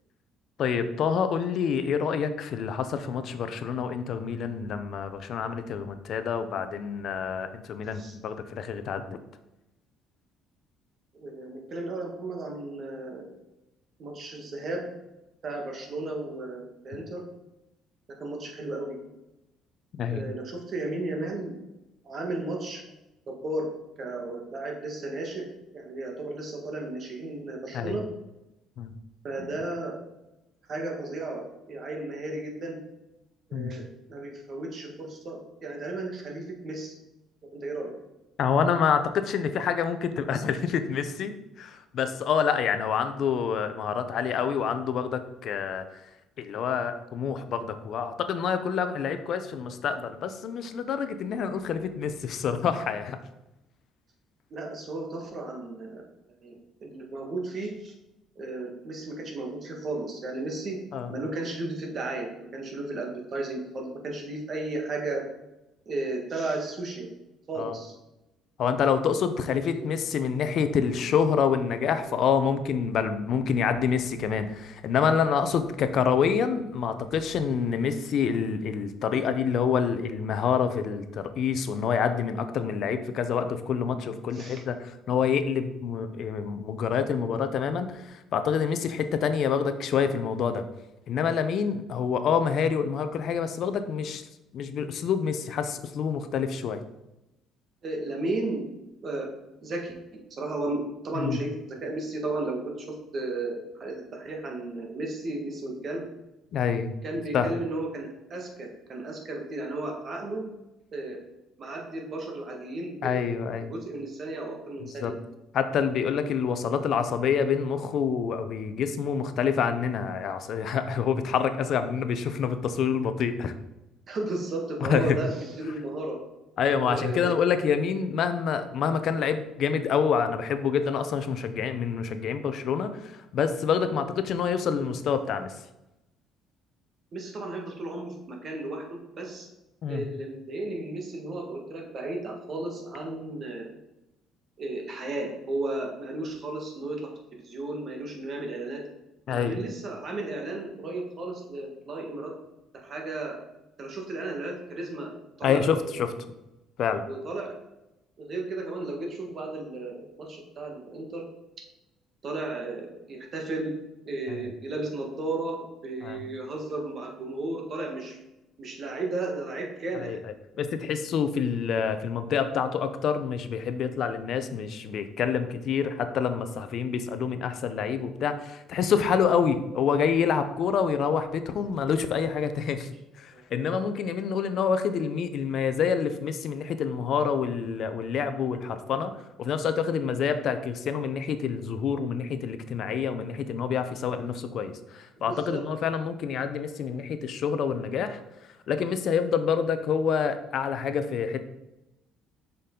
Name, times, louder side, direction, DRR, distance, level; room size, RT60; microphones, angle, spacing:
voice 1, 0.6-9.2 16.9-17.1 19.9-20.2 27.7-27.9 28.8-28.9 29.4-29.5 33.5-33.7 38.4-45.8 46.4-53.2 60.9-61.1 67.6-67.8 68.6-90.6 91.1-94.2 94.5-96.8 101.1-101.4 106.5-106.9 107.3-107.5 113.0-113.7 114.8-115.1 115.5-123.5 124.8-125.2 126.6-135.5 139.8-140.1 149.3-149.6 155.4-156.1 156.8-157.0 164.3-164.5 166.0-166.2 170.0-182.9 183.2-189.1 189.4-198.2 198.7-201.4, left 7 dB, 55° left, 9 dB, 0.6 m, -27 dB
voice 2, 11.1-13.3 14.0-14.9 15.4-17.3 18.2-19.0 20.1-21.5 22.0-22.8 23.3-23.7 24.0-25.5 25.7-28.1 29.2-30.0 30.6-32.8 33.5-36.9 37.5-37.9 54.5-56.0 56.4-56.5 56.8-57.9 58.3-60.8 61.1-65.3 65.8-67.1 67.5-67.9 69.7-69.9 72.1-72.2 79.1-79.2 84.3-84.6 97.8-98.6 99.0-99.3 99.6-106.1 107.0-110.5 110.9-111.2 111.6-113.2 113.7-115.1 124.1-126.2 126.8-127.3 137.1-139.5 139.9-143.7 144.6-147.1 147.4-148.8 149.3-152.3 152.7-153.4 153.8-155.1 155.4-156.0 157.1-157.5 158.2-161.3 162.2-163.8 164.0-168.2 168.6-170.2 183.3-183.4 195.2-195.7, right 2 dB, 40° right, 2 dB, 1.5 m, -34 dB
6.7 x 5.3 x 3.8 m, 0.95 s
cardioid pair, 125°, 0 cm